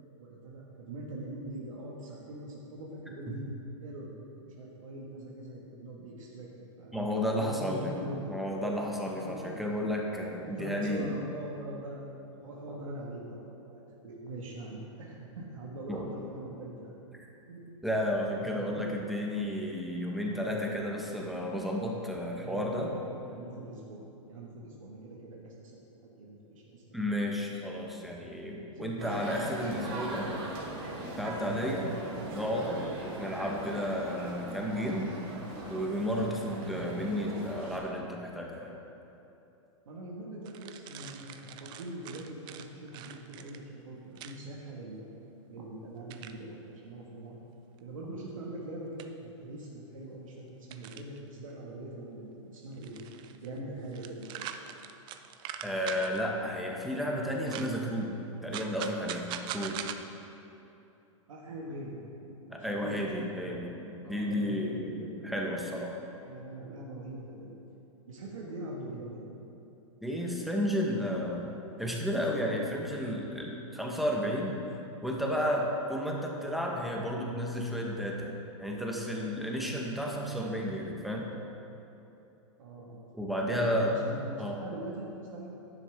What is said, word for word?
ولا انا الماده العلميه اه ساعتين بسطبها في الكود ايرور، مش عارف فايل كذا كذا could not be extracted. ما هو ده اللي حصل لي ما هو ده اللي حصل لي فعشان كده بقول لك اديها لي. فبصراحه اه لا، هو هو ده اللي عاجبني اه. ماشي يعني. هبقى م- اقول لك ربنا فعلا. لا لا، عشان كده بقول لك اديني يومين ثلاثة كده بس ب- بظبط الحوار ده. اه يا عم خد اسبوع، يا عم خد اسبوع، انا كده كده اجازتي سبت وحد يعني، مفيش ازمه. ماشي خلاص يعني، وانت على اخر الاسبوع ده تعدي عليا، نقعد نلعب كده كام جيم، وبالمرة تاخد مني الألعاب اللي أنت محتاجها يعني. ما انا المره اللي فاتت بس يعني هفضيلي دلوقتي البلاي ستيشن الجديد بتاعي عشان برضه يبقى في مساحه لل... للالعاب الجديده برضه عشان نعرف نلعبها. لان برضه شفت عندك لعبه كده كانت ريسنت حلوه قوي، مش فاكر اسمها ايه، اللي هي كانت بتسبق العربيه في المود، اسمها ايه؟ جراند حاجه كده. آه لا، هي في لعبة تانية اسمها ذا كرو تقريبا، ده قصدك عليها كرو. اه ايوه هي دي. أيوه هي دي هي دي دي اه دي دي حلوة الصراحة. لا لا لعبه رهيبه كده. مساحتها قد ايه يا عبدو اللعبه دي؟ دي فرنج ال هي مش كبيرة قوي يعني، فرنج ال ال خمسة وأربعين. وأنت بقى طول ما أنت بتلعب هي برضو بتنزل شوية داتا، يعني أنت بس الانيشال بتاع خمسة وأربعين جيجا فاهم. اه اه فهمت. وبعديها بس اه. مساحتها دلوقتي صح؟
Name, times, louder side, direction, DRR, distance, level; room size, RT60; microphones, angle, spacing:
voice 1, 0.2-3.5 3.8-6.5 6.8-7.0 7.4-8.5 9.1-9.6 10.4-12.0 12.4-16.8 17.5-18.0 18.3-18.9 20.0-20.4 22.4-22.9 23.2-25.8 26.0-27.1 27.9-28.3 28.6-29.2 36.7-37.0 39.8-45.1 45.5-47.4 47.8-52.9 53.3-54.5 61.3-62.0 62.4-63.7 64.0-65.0 65.2-65.4 66.2-67.5 68.1-69.2 82.6-83.1 83.5-85.5, right 1 dB, 85° right, -3 dB, 1.7 m, -43 dB
voice 2, 6.9-8.0 8.3-11.1 15.9-16.1 17.8-22.9 26.9-30.3 31.2-32.0 32.3-32.9 33.2-35.1 35.7-38.7 55.6-58.1 58.4-59.8 62.5-63.8 64.1-66.0 70.0-71.5 71.8-74.5 75.0-81.3 83.1-83.9 84.4-84.6, equal, ahead, -1 dB, 1.1 m, -32 dB
sound 1, 29.0-37.8, right 2 dB, 50° right, 2.5 m, -39 dB
sound 2, 40.4-43.6 44.1-44.3 46.1-46.4 47.8-47.9 49.0-49.1 50.7-51.2 52.8-53.6 53.8-56.2 57.5-57.7 58.5-59.9, right 9 dB, 30° right, 0.4 m, -42 dB
10.5 x 9.4 x 3.5 m, 2.8 s
hypercardioid pair, 140°, 17 cm